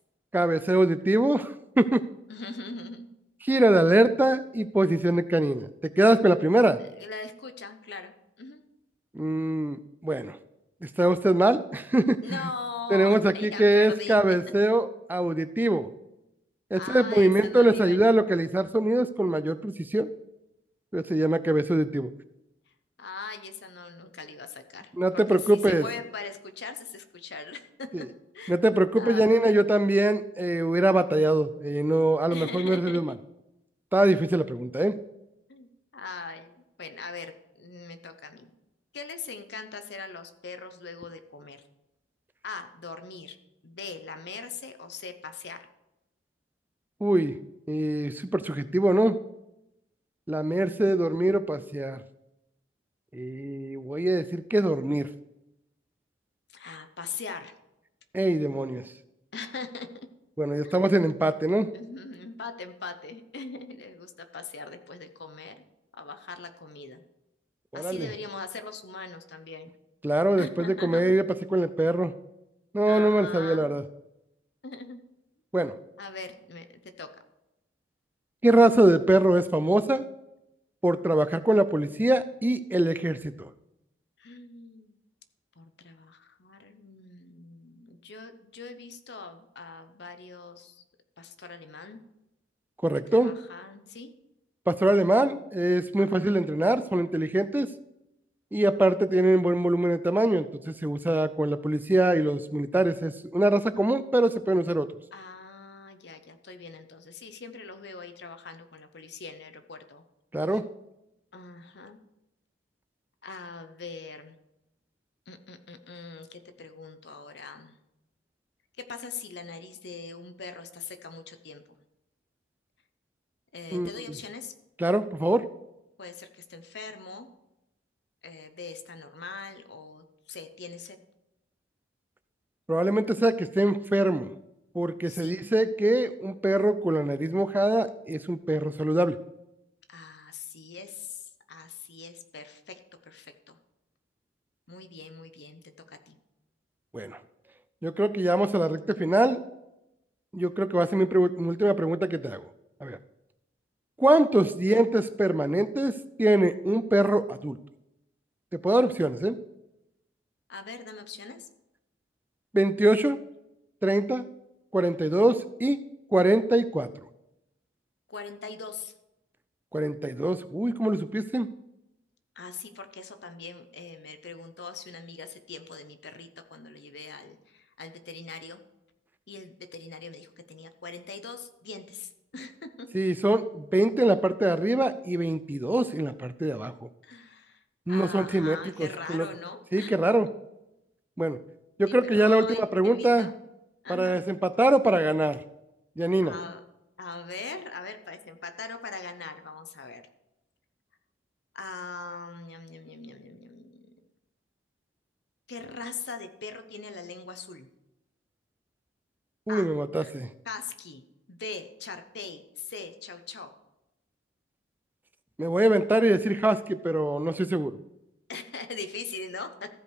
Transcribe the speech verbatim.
cabeceo auditivo, giro de alerta y posición de canina. ¿Te quedas con la primera? La de escucha, claro. Uh-huh. mm, bueno, ¿está usted mal? No. Tenemos aquí mira, que es cabeceo auditivo. Este ah, movimiento les ayuda a localizar sonidos con mayor precisión. Pero se llama cabeceo auditivo. Ay, esa no, nunca la iba a sacar. No te preocupes. Si se mueve para escucharse, es escuchar. Sí. No te preocupes, ah. Janina, yo también eh, hubiera batallado. Eh, no, a lo mejor no he salido mal. Estaba difícil la pregunta, ¿eh? Ay, bueno, a ver, me toca a mí. ¿Qué les encanta hacer a los perros luego de comer? A, dormir. B, lamerse o C, pasear. Uy, eh, súper subjetivo, ¿no? Lamerse, dormir o pasear. Eh, voy a decir que dormir. Ah, pasear. ¡Ey, demonios! Bueno, ya estamos en empate, ¿no? Empate, empate. Les gusta pasear después de comer, a bajar la comida. Órale. Así deberíamos hacer los humanos también. Claro, después de comer ir a pasear con el perro. No, no me lo sabía, la verdad. Bueno. A ver, me, te toca. ¿Qué raza de perro es famosa por trabajar con la policía y el ejército? Por trabajar... Yo, yo he visto a, a varios pastor alemán. ¿Correcto? Trabajan, ¿sí? Pastor alemán es muy fácil de entrenar, son inteligentes y aparte tienen buen volumen de tamaño, entonces se usa con la policía y los militares. Es una raza común, pero se pueden usar otros. Ah, ya, ya, estoy bien entonces. Sí, siempre los veo ahí trabajando con la policía en el aeropuerto. Claro. Ajá. A ver, mm, mm, mm, ¿qué te pregunto ahora? ¿Qué pasa si la nariz de un perro está seca mucho tiempo? Eh, mm, ¿Te doy opciones? Claro, por favor. Puede ser que esté enfermo, eh, B, está normal o C, tiene sed. Probablemente sea que esté enfermo, porque se dice que un perro con la nariz mojada es un perro saludable. Así es, así es, perfecto, perfecto. Muy bien, muy bien, te toca a ti. Bueno, yo creo que ya vamos a la recta final. Yo creo que va a ser mi, mi última pregunta que te hago. A ver, ¿cuántos dientes permanentes tiene un perro adulto? Te puedo dar opciones, ¿eh? A ver, dame opciones. veintiocho, treinta, cuarenta y dos y cuarenta y cuatro. cuarenta y dos. cuarenta y dos. Uy, ¿cómo lo supiste? Ah, sí, porque eso también eh, me preguntó hace una amiga hace tiempo de mi perrito cuando lo llevé al, al veterinario. Y el veterinario me dijo que tenía cuarenta y dos dientes. Sí, son veinte en la parte de arriba y veintidós en la parte de abajo. No ah, son simétricos. Qué raro, ¿no? Sí, qué raro. Bueno, yo sí, creo que ya la última pregunta, ¿para Ajá. desempatar o para ganar? Janina. A, a ver, a ver, ¿para desempatar o para ganar? Vamos a ver. Um, ñam, ñam, ñam, ñam, ñam. ¿Qué raza de perro tiene la lengua azul? Uy, A, me mataste. Husky. B, Shar-Pei. C, Chow Chow. Me voy a inventar y decir Husky, pero no estoy seguro. Difícil, ¿no?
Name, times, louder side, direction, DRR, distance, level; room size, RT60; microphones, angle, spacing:
voice 1, 0.3-2.0 3.4-6.8 9.1-10.4 10.8-12.4 12.9-15.9 16.7-20.1 20.9-22.1 25.0-25.9 27.9-28.0 28.5-33.1 33.9-35.0 47.0-47.4 47.7-49.2 50.3-52.0 53.1-55.1 58.1-58.8 60.4-61.7 67.7-68.1 70.0-71.2 71.5-72.1 72.7-73.8 75.5-75.7 78.4-80.0 80.8-83.5 92.8-93.3 94.7-97.7 98.5-104.9 110.3-110.6 123.7-123.9 124.8-125.4 132.7-134.3 134.7-139.2 146.9-147.2 147.8-149.4 150.3-152.4 152.8-153.0 154.0-157.6 158.5-159.4 162.5-163.2 163.8-164.2 164.7-165.8 166.1-166.9 169.7-171.5 182.9-186.7 187.9-189.3 189.7-190.3 191.2-191.4 191.8-193.3 193.9-195.4 196.0-196.3 209.5-210.3 215.4-217.8, right 1 dB, 10° right, 12 dB, 0.4 m, -23 dB
voice 2, 2.3-3.1 6.8-8.6 12.2-14.4 16.8-18.3 23.0-28.1 28.3-28.6 29.0-29.6 32.3-33.2 35.5-38.5 38.9-41.6 42.4-43.4 43.6-45.6 50.6-51.2 56.5-57.5 59.3-59.9 60.6-60.8 61.7-65.6 66.0-67.0 67.7-69.7 70.4-71.1 72.9-73.7 74.6-75.0 76.0-77.1 84.2-85.0 85.6-90.8 91.2-92.0 93.1-94.1 96.0-96.3 105.1-110.0 110.5-110.6 111.3-112.0 113.2-114.4 115.3-117.7 118.8-121.6 123.5-124.5 126.0-127.3 128.2-131.0 135.1-135.4 139.9-143.6 144.7-146.2 154.6-154.8 160.5-161.5 168.1-168.9 172.4-178.6 179.3-182.9 187.0-187.6 187.9-190.0 190.3-190.4 191.8-193.5 193.8-194.2 196.2-196.6 197.0-200.0 201.5-203.9 205.5-207.7 209.5-209.7 209.9-210.1 210.4-213.5 218.3-219.7, left 4 dB, 60° left, 10 dB, 0.8 m, -41 dB
14.5 x 5.0 x 4.7 m, 0.90 s
head